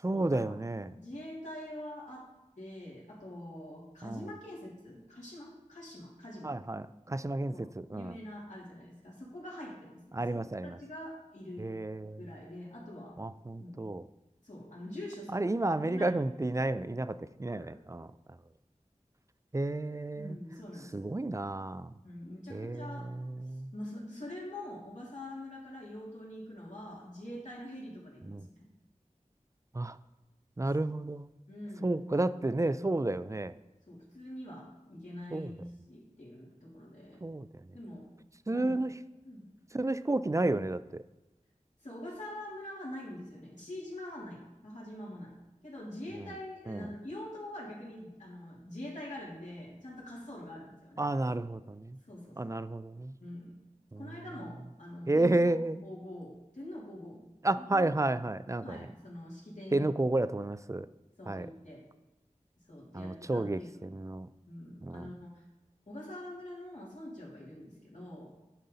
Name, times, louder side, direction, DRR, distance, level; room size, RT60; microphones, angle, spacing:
voice 1, 0.0-0.9 4.0-4.3 6.4-8.1 10.1-10.8 11.6-12.2 13.2-14.0 15.3-18.1 19.5-20.4 20.9-21.9 22.5-23.0 23.4-23.7 28.3-28.4 29.7-30.0 30.6-31.3 31.8-33.5 35.3-35.5 37.2-37.5 38.5-38.9 39.7-41.0 46.7-46.9 51.0-52.0 52.4-53.1 53.9-54.0 55.1-55.8 57.4-58.8 59.7-60.9 61.3-61.5 62.9-64.3 64.8-65.1, right 2 dB, 25° right, 14 dB, 0.3 m, -31 dB
voice 2, 0.9-2.2 2.6-6.8 7.5-7.6 7.9-11.9 12.2-13.2 13.6-13.8 14.4-16.5 17.6-17.7 20.1-21.1 22.0-23.0 23.7-28.7 31.5-32.0 33.9-37.2 37.7-38.1 38.5-38.8 39.2-39.4 41.8-45.4 45.6-51.1 52.1-52.5 53.2-53.6 54.0-55.6 55.8-57.2 57.6-57.9 58.6-59.9 61.2-61.8 62.7-63.9 64.5-65.4 65.9-68.3, left 1 dB, 65° left, -6 dB, 3.1 m, -45 dB
10.0 x 5.4 x 4.0 m, 1.0 s
wide cardioid pair, 45°, 13 cm